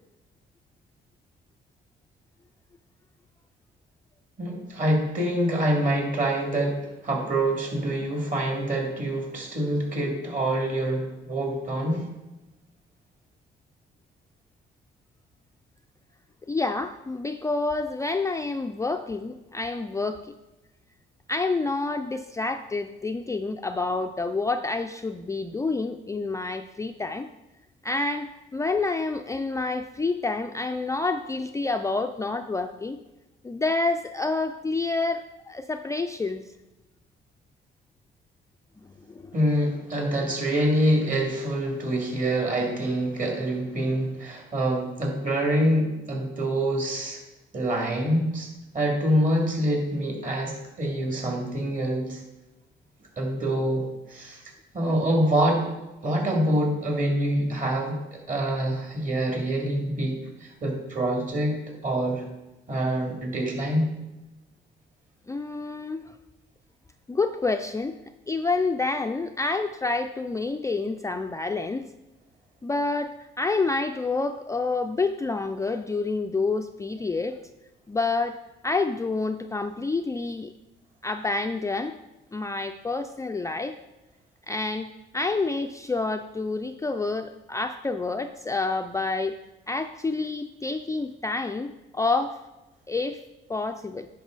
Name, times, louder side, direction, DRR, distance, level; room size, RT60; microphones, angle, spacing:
voice 1, 4.4-12.1 39.3-47.2 47.5-48.5 48.7-52.2 53.2-54.4 54.7-55.7 56.0-60.1 60.4-62.2 62.7-63.9, right 1 dB, 40° right, 0 dB, 2.7 m, -26 dB
voice 2, 16.5-20.3 21.3-27.3 27.8-33.0 33.4-36.5 38.9-39.3 65.3-66.2 67.1-68.0 68.3-71.9 72.6-77.4 77.9-78.4 78.6-80.5 81.0-82.0 82.3-83.8 84.5-89.4 89.7-92.4 92.9-93.2 93.5-94.1, left 3 dB, 15° left, 6 dB, 0.4 m, -28 dB
10.0 x 5.3 x 4.0 m, 1.0 s
cardioid pair, 90°, 20 cm